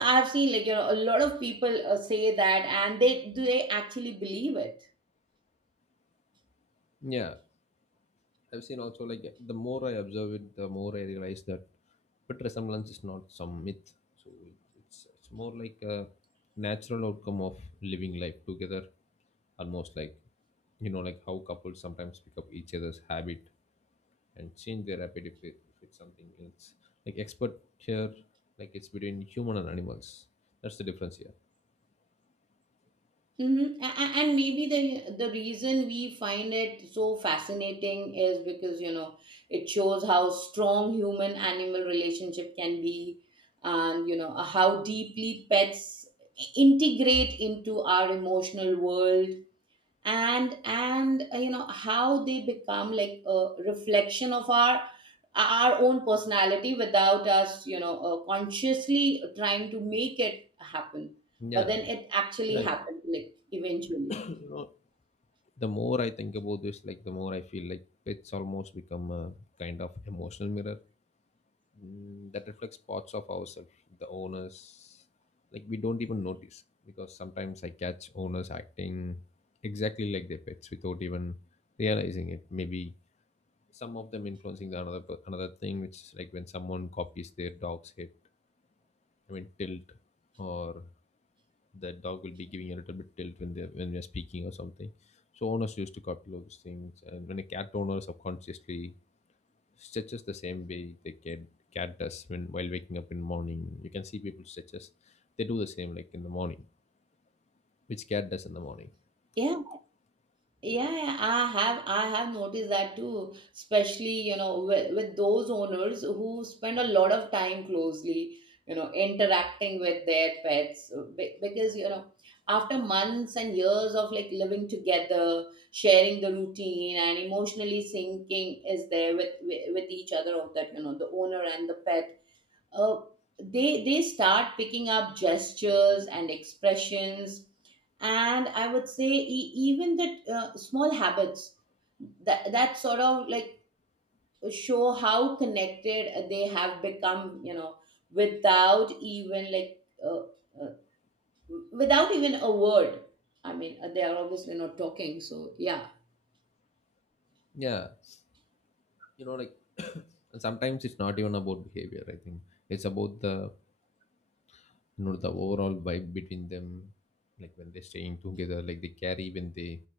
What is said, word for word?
I've seen, like, you know, a lot of people uh, say that, and they do they actually believe it? Yeah, I've seen also, like, the more I observe it, the more I realize that pet resemblance is not some myth. So it, it's it's more like a natural outcome of living life together, almost like, you know, like how couples sometimes pick up each other's habit and change their habit if, it, if it's something else. Like expert here, like it's between human and animals. That's the difference here. Mm-hmm. And maybe the the reason we find it so fascinating is because, you know, it shows how strong human animal relationship can be, and, you know, how deeply pets integrate into our emotional world, and and uh, you know, how they become like a reflection of our our own personality without us, you know, uh, consciously trying to make it happen, but Yeah, then it actually like, happened, like, eventually. you know, the more I think about this, like the more I feel like pets almost become a kind of emotional mirror, mm, that reflects parts of ourselves, the owners, like we don't even notice, because sometimes I catch owners acting exactly like their pets without even realizing it. Maybe some of them influencing the another per- another thing, which is like when someone copies their dog's head, I mean tilt, or the dog will be giving a little bit tilt when they when we are speaking or something. So owners used to copy those things, and when a cat owner subconsciously stretches the same way the cat cat does when while waking up in the morning, you can see people stretches. They do the same like in the morning, which cat does in the morning. Yeah. Yeah, yeah, I have I have noticed that too, especially, you know, with, with those owners who spend a lot of time closely, you know, interacting with their pets. uh, be- because, you know, after months and years of like living together, sharing the routine and emotionally syncing is there with, with with each other, of that, you know, the owner and the pet, uh, they they start picking up gestures and expressions, and I would say e- even that uh, small habits that that sort of like show how connected they have become, you know, without even like uh, uh, without even a word. I mean, uh, they are obviously not talking, so yeah. Yeah, you know, like and sometimes it's not even about behavior. I think it's about the, you know, the overall vibe between them, like when they're staying together, like they carry when they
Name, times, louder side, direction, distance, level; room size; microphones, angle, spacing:
voice 1, 0.0-4.8 33.4-43.1 43.6-46.0 46.4-49.4 50.0-55.0 55.3-61.1 61.5-63.2 63.5-64.1 109.4-109.8 110.6-113.4 113.7-118.4 118.7-122.0 122.5-132.1 132.7-133.1 133.4-137.4 138.0-141.5 142.0-143.5 144.4-147.7 148.1-149.7 150.0-150.3 150.5-150.7 151.5-153.1 153.4-155.9, right 2 dB, 25° right, 1.0 m, -28 dB
voice 2, 7.0-7.4 8.5-11.6 12.3-13.8 14.3-14.5 14.9-15.0 15.3-16.1 16.6-18.9 19.6-20.1 20.8-23.4 24.4-25.6 26.0-26.7 27.1-28.2 28.6-30.2 30.6-31.3 61.4-61.8 62.5-62.7 64.1-64.7 65.6-67.8 68.1-69.3 69.6-70.8 71.8-73.7 74.0-75.0 75.5-76.6 77.0-79.2 79.6-81.4 81.8-82.9 83.7-88.1 89.3-89.8 90.4-90.8 91.7-94.9 95.3-98.9 99.8-104.9 105.4-106.7 107.9-108.9 157.5-158.2 159.2-160.1 160.3-162.4 162.7-163.5 164.5-164.7 165.0-166.9 167.4-169.8, left 3 dB, 35° left, 0.5 m, -36 dB
9.8 x 3.4 x 6.2 m
head